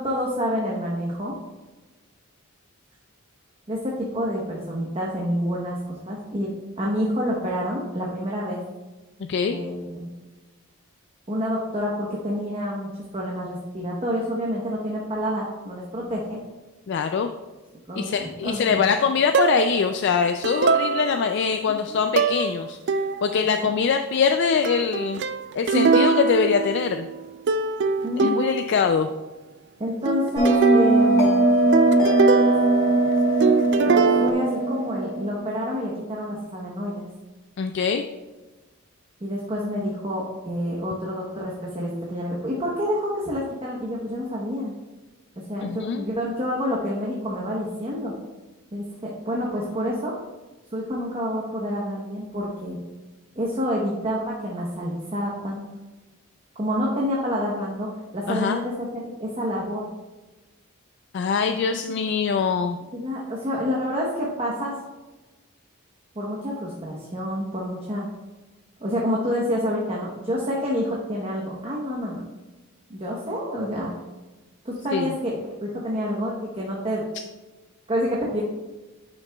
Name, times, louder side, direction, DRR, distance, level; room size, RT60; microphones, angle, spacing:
voice 1, 0.0-1.3 3.7-5.8 6.1-6.5 6.8-8.6 9.5-10.1 11.3-16.4 17.9-18.8 21.7-22.2 23.6-23.7 28.0-28.3 29.8-31.5 33.8-37.1 39.2-44.7 45.4-48.1 48.7-50.1 50.7-52.8 53.4-55.7 56.5-59.8 61.7-61.8 62.9-64.7 66.2-68.1 68.8-72.2 72.9-73.9 74.6-77.0 77.9-78.4, equal, 30° right, -3 dB, 0.9 m, -28 dB
voice 2, 16.9-17.3 18.0-22.8 23.2-25.2 25.6-27.1 28.2-29.1 37.6-38.1 45.6-46.1 58.3-58.6 61.1-62.8 74.9-75.1, left 6 dB, 55° left, 7 dB, 0.3 m, -23 dB
sound 1, 19.3-19.8 20.4-21.4 22.2-22.5 22.9-23.4 24.6-27.2 27.5-28.9 30.0-33.1 33.4-34.3, right 4 dB, 55° right, 0.3 m, -23 dB
Bell, 30.4-35.4, right 2 dB, 15° left, 2.3 m, -20 dB
10.5 x 5.8 x 2.3 m, 1.2 s
head